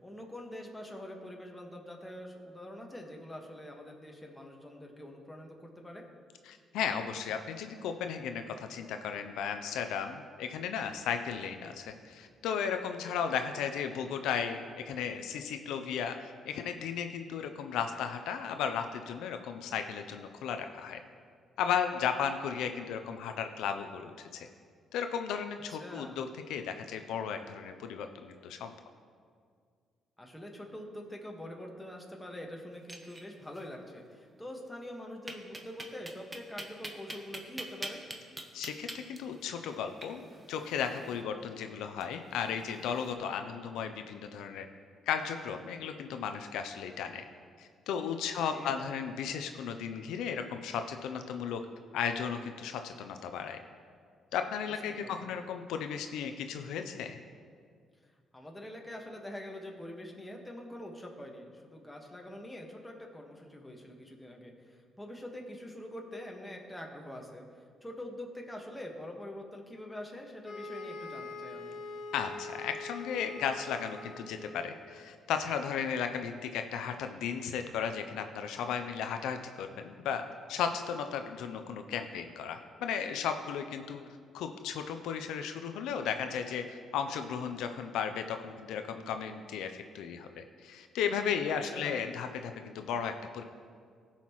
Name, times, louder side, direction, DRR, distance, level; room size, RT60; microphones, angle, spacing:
voice 1, 0.0-6.0 25.7-26.2 30.2-38.1 48.5-48.7 55.0-55.3 58.3-71.8 83.9-84.1 91.6-92.0, left 1 dB, 10° left, 0 dB, 1.5 m, -45 dB
voice 2, 6.5-21.0 21.6-24.5 24.9-28.7 38.5-40.2 40.5-44.7 45.1-47.2 47.6-51.6 51.9-53.6 54.3-57.2 72.1-80.2 80.5-84.0 84.3-93.4, left 7 dB, 90° left, 7 dB, 0.5 m, -35 dB
sound 1, 32.7-33.6 33.9-34.0 34.3-34.4 35.3-43.1, right 1 dB, 15° right, 1.0 m, -45 dB
sound 2, 70.4-74.8, left 3 dB, 40° left, 1.9 m, -44 dB
16.5 x 5.7 x 3.1 m, 2.1 s
cardioid pair, 90°, 0 cm